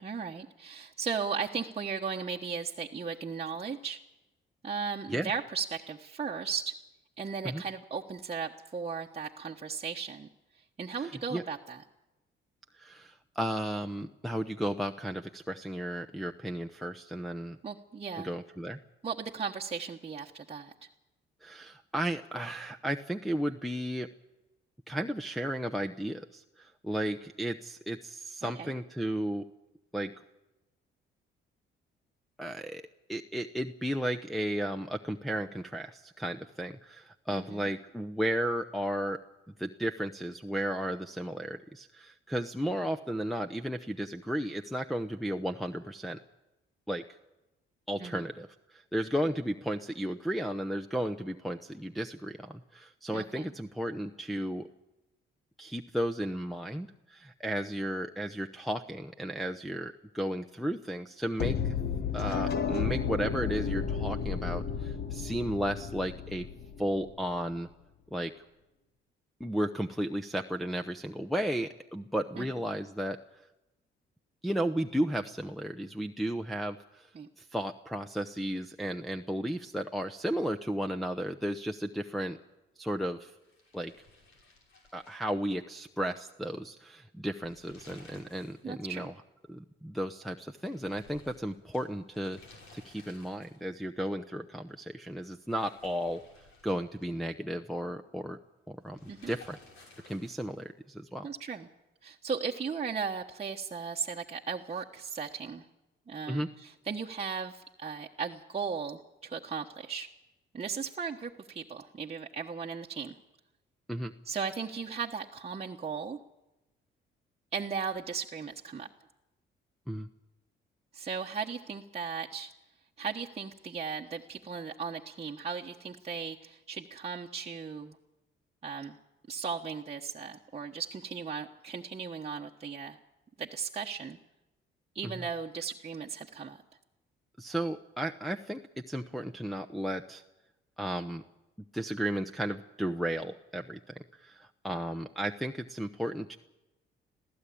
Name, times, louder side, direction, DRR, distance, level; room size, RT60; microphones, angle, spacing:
voice 1, 0.0-4.0 4.6-6.7 7.2-10.3 10.8-11.8 17.6-18.3 19.0-20.7 28.4-28.7 37.3-37.7 48.0-48.2 53.1-53.5 72.4-72.5 77.1-77.3 88.6-89.1 99.1-99.3 101.2-101.7 102.0-105.7 106.1-110.1 110.5-113.2 114.2-116.2 117.5-118.9 120.9-122.5 123.0-128.0 128.6-129.0 129.3-133.0 133.4-134.2 134.9-136.6, right 6 dB, 30° right, -1 dB, 1.1 m, -36 dB
voice 2, 12.8-17.6 18.2-18.8 21.4-24.1 24.9-29.4 29.9-30.1 32.4-32.8 33.1-39.2 39.6-46.2 46.9-47.0 47.9-54.7 55.6-61.7 62.1-66.5 66.8-67.7 68.1-68.3 69.4-73.2 74.4-77.1 77.4-82.4 82.8-83.3 83.7-83.9 84.9-89.1 89.5-92.4 92.7-96.2 96.6-98.4 98.7-99.6 100.1-101.3 106.3-106.5 113.9-114.1 119.9-120.1 135.0-135.1 137.4-140.2 140.8-141.2 141.7-146.4, equal, ahead, 3 dB, 0.8 m, -34 dB
sound 1, 61.4-67.4, left 7 dB, 55° left, 1.2 m, -32 dB
sound 2, 83.4-85.9 86.1-86.2 87.2-88.6 88.9-89.0 90.6-93.8 95.4-97.3 98.9-100.6, left 3 dB, 80° left, 5.9 m, -57 dB
22.0 x 15.0 x 8.5 m, 0.99 s
cardioid pair, 90°, 20 cm